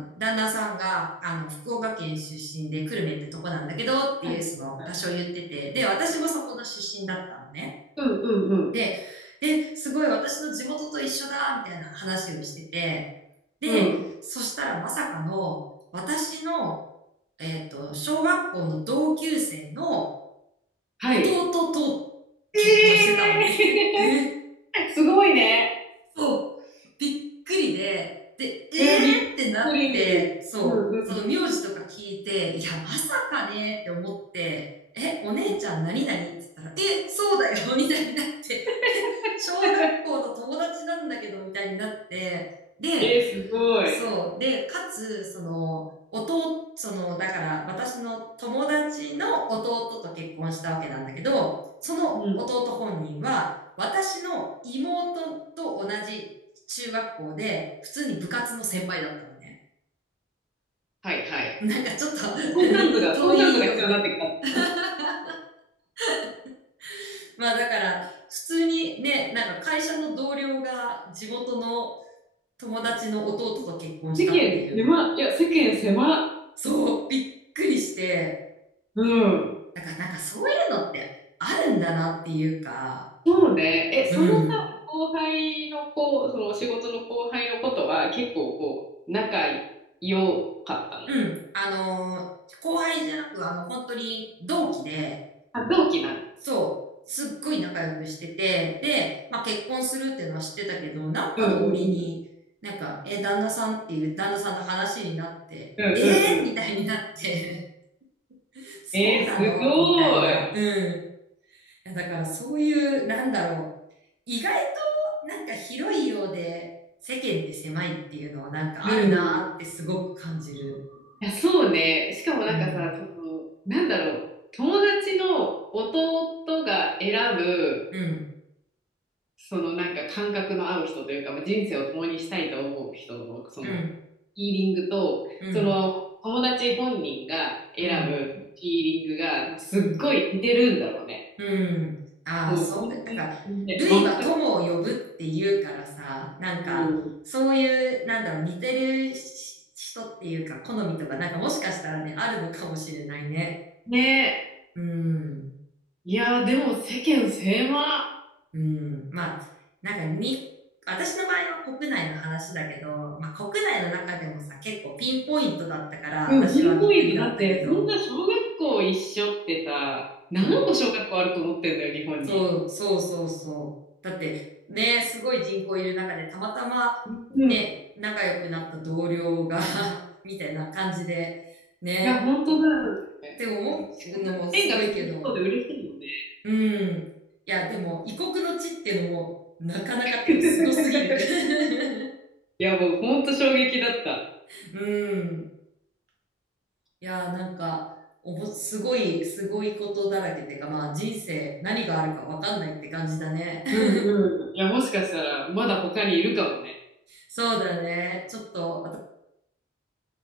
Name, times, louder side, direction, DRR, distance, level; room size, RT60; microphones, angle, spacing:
voice 1, 0.0-7.7 8.7-13.0 13.6-13.9 14.3-15.6 15.9-16.8 17.4-20.1 21.1-21.9 22.6-24.3 26.2-26.4 27.0-27.1 27.5-28.1 28.4-30.3 30.5-30.8 31.1-34.7 34.9-39.0 39.4-42.4 42.8-43.1 44.0-45.8 46.1-51.5 51.8-53.5 53.8-56.3 56.7-57.6 57.9-59.5 61.6-64.0 64.4-65.4 66.0-66.3 66.8-71.9 72.6-74.8 76.6-77.2 77.6-78.3 79.8-81.1 81.4-83.1 84.1-84.5 91.1-92.2 92.6-95.2 96.4-96.7 97.1-102.2 102.6-107.6 108.6-111.1 111.9-113.7 114.3-116.7 117.0-121.0 122.5-122.8 127.9-128.2 133.6-133.9 135.4-135.7 137.8-138.1 139.7-140.0 141.4-142.0 142.3-143.4 143.7-146.9 147.3-153.5 154.8-155.5 158.5-159.3 159.8-160.4 160.9-167.8 170.4-170.6 172.3-173.7 174.0-174.4 174.7-177.0 177.5-177.7 178.0-180.0 180.2-181.3 181.8-182.2 183.4-185.3 186.4-187.0 187.5-189.3 189.6-190.2 190.6-192.1 194.5-195.4 197.0-197.8 198.2-204.1 207.1-209.0, right 1 dB, 60° right, 0 dB, 0.6 m, -28 dB
voice 2, 8.0-8.7 13.7-14.0 21.0-21.3 22.5-24.1 24.7-25.7 28.8-29.2 29.6-30.2 30.6-31.2 35.4-35.6 38.8-38.9 39.6-39.9 43.0-44.0 52.1-52.4 61.0-61.6 62.5-64.6 73.5-73.6 74.2-76.3 79.0-79.5 83.2-88.8 89.1-89.6 90.0-91.1 95.5-96.2 101.4-102.1 105.8-106.4 108.9-110.4 118.8-119.4 121.2-124.2 124.6-127.8 129.5-133.8 134.4-135.2 135.5-138.3 138.6-141.2 142.5-144.3 146.6-147.1 153.9-154.4 156.1-158.1 166.3-170.1 170.3-172.4 177.1-177.6 182.0-182.9 183.2-183.3 184.5-184.8 185.2-186.2 190.1-190.8 192.6-194.2 203.7-206.7, right 1 dB, ahead, -5 dB, 0.6 m, -23 dB
3.0 x 2.4 x 2.9 m, 0.78 s
head